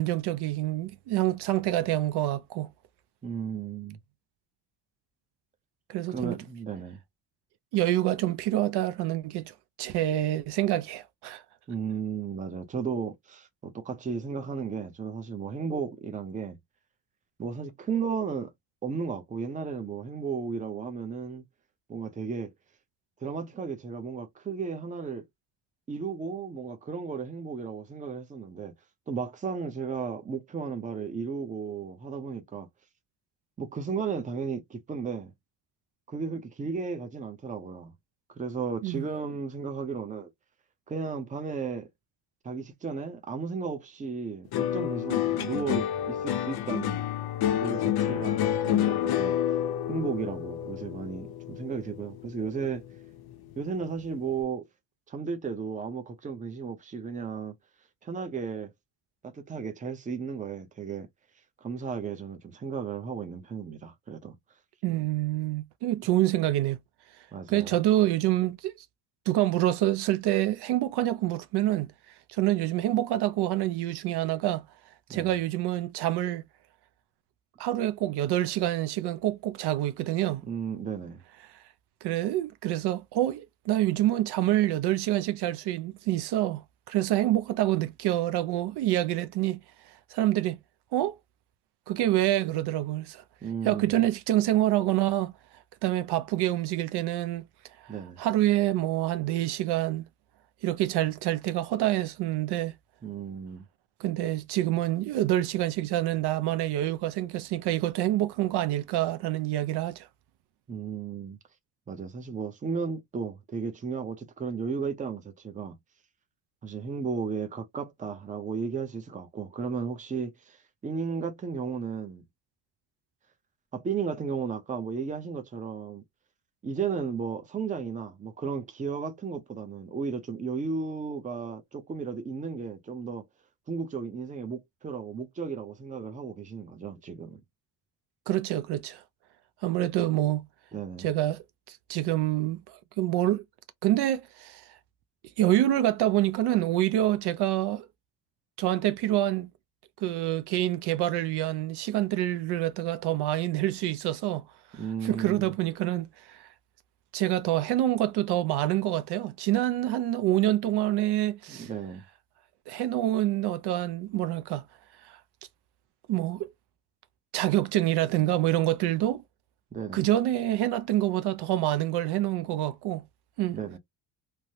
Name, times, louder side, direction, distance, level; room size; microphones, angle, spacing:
voice 1, 0.0-2.7 5.9-6.4 7.7-11.4 38.8-39.2 64.8-66.8 67.5-68.9 69.3-71.9 72.3-74.6 75.1-76.4 77.6-80.4 82.0-90.6 90.9-91.2 91.9-93.2 93.6-95.3 95.8-97.4 97.8-100.0 100.6-102.7 104.0-110.1 138.3-139.0 139.6-140.5 141.0-143.4 143.8-144.7 145.4-147.9 148.6-149.5 150.0-154.4 154.7-156.5 157.1-161.7 162.7-164.6 165.0-165.2 166.1-166.5 167.3-169.2 169.9-173.0 173.4-173.6, right 14 dB, 65° right, 0.5 m, -27 dB
voice 2, 3.2-4.0 6.1-7.0 11.7-16.6 17.4-18.5 18.8-21.4 21.9-22.5 23.2-25.2 25.9-28.7 29.1-32.7 33.6-35.3 36.1-37.9 38.4-40.3 40.9-41.9 42.4-47.0 47.6-49.4 49.9-52.8 53.6-54.7 55.1-57.5 58.0-58.7 59.2-61.1 61.6-64.3 67.3-67.7 75.1-75.4 80.5-81.2 93.4-94.0 97.9-98.2 103.0-103.7 110.7-111.4 111.9-115.8 116.6-120.6 120.8-122.2 123.7-126.0 126.6-133.3 133.7-137.4 140.7-141.1 154.8-155.5 161.5-162.0 169.7-170.0 173.5-173.8, right 5 dB, 20° right, 0.5 m, -34 dB
sound 1, 44.5-53.0 53.3-53.9, left 10 dB, 60° left, 0.7 m, -29 dB
3.2 x 2.0 x 2.7 m
cardioid pair, 150°, 43 cm